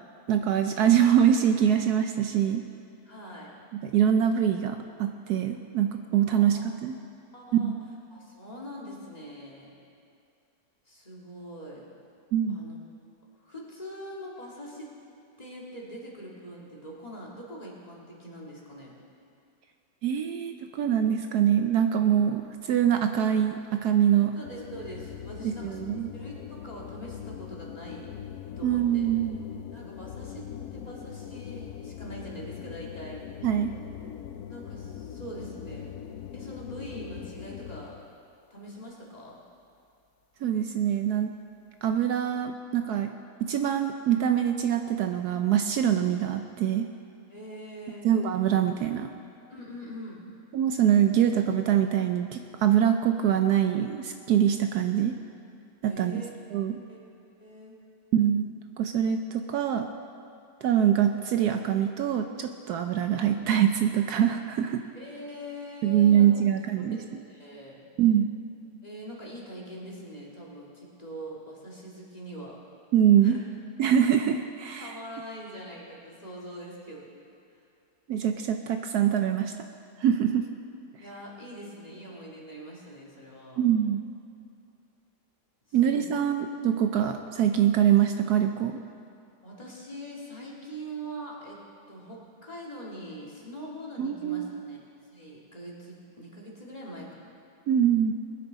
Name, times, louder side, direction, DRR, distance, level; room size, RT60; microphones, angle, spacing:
voice 1, 0.3-2.6 3.7-6.9 7.5-7.7 12.3-12.6 20.0-24.3 25.4-26.1 28.6-29.4 33.4-33.7 40.4-41.3 41.8-43.1 43.4-46.9 48.0-49.1 50.5-55.1 55.8-56.2 56.5-56.7 58.1-58.5 58.8-59.9 60.6-64.8 65.8-67.0 68.0-68.3 72.9-73.4 73.8-74.9 78.1-79.5 80.0-80.4 83.6-84.0 85.7-88.8 94.0-94.6 97.7-98.1, right 9 dB, 70° right, 6 dB, 1.1 m, -24 dB
voice 2, 3.1-3.5 6.3-6.7 7.3-7.7 8.1-9.7 10.8-11.8 12.5-12.8 13.4-14.9 15.4-18.9 24.2-28.1 28.6-29.1 29.7-33.2 34.5-36.0 36.3-38.0 38.5-39.4 47.3-48.1 49.5-50.2 55.8-56.3 56.9-57.0 57.4-57.8 64.9-66.3 67.0-67.8 68.8-72.6 73.2-73.4 74.8-77.2 77.5-77.6 81.0-83.6 85.7-86.2 89.4-91.6 91.9-94.8 95.1-97.3, equal, 25° left, -4 dB, 2.3 m, -43 dB
sound 1, 24.4-38.1, left 9 dB, 70° left, 1.1 m, -41 dB
20.5 x 10.0 x 4.0 m, 2.5 s
omnidirectional pair, 1.8 m